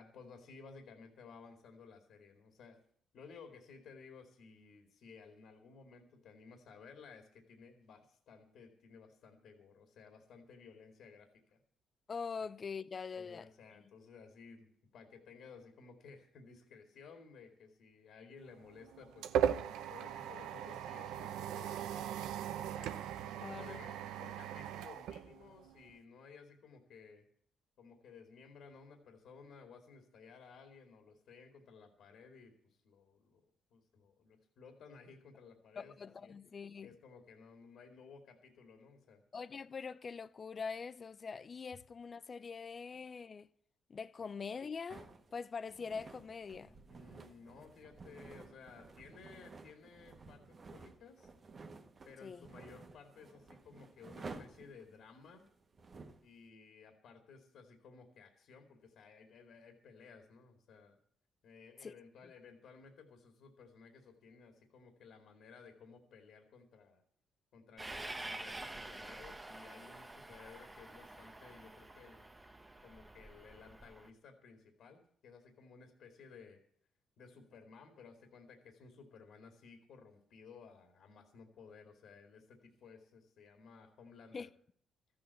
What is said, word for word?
pues así básicamente va avanzando la serie, ¿no? O sea, lo único que sí te digo, si, si en algún momento te animas a verla, es que tiene bastante, tiene bastante gore, o sea, bastante violencia gráfica. Ok, ya, ya, O ya. sea, entonces así, para que tengas así como que discreción de que si a alguien le molesta, pues Vale. capítulos mínimos y no hay así como que como que desmiembran a una persona o hacen estallar a alguien o lo estrellan contra la pared y pues lo, lo, pues, lo, lo explotan ahí contra la pared, o sea, sí, es Sí. como que no, no hay, no hubo capítulo, ¿no? O sea, Oye, pero qué locura eso, o sea, y es como una serie de, de comedia, pues pareciera de comedia. no, fíjate, o sea, tiene, tiene partes cómicas, pero en su Sí. mayor parte es así como que una especie de drama y aparte es así como que acción, porque o sea, hay, hay- hay peleas, ¿no? O sea, eh, Sí. eventual, eventualmente pues estos personajes obtienen así como que la manera de cómo pelear contra, contra los, contra estos superhéroes y hay un superhéroe que es bastante, yo creo que el, como que el, el antagonista principal, que es así como una especie de, de Superman, pero hazte cuenta que es un Superman así corrompido a, a más no poder, o sea, este tipo es, se llama Homelander.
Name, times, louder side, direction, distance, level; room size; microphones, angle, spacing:
voice 1, 0.0-2.8 3.1-11.6 12.4-12.5 13.2-19.4 19.9-23.0 23.4-27.3 27.8-33.4 33.7-36.3 36.8-39.2 46.6-51.3 52.0-55.5 56.2-61.0 61.4-67.0 67.5-72.3 72.8-76.6 77.2-84.5, left 5 dB, 70° left, 2.5 m, -57 dB
voice 2, 12.1-13.5 23.4-23.8 35.8-37.0 39.3-43.5 43.9-46.8 52.2-52.4 61.8-61.9 84.3-84.5, left 5 dB, 40° left, 0.6 m, -44 dB
sound 1, 18.5-25.9, right 9 dB, 85° right, 0.8 m, -38 dB
sound 2, 44.9-56.3, right 3 dB, 40° right, 1.5 m, -53 dB
Train, 67.8-74.1, right 2 dB, 15° right, 1.1 m, -48 dB
14.0 x 7.8 x 8.2 m
cardioid pair, 90°, 0 cm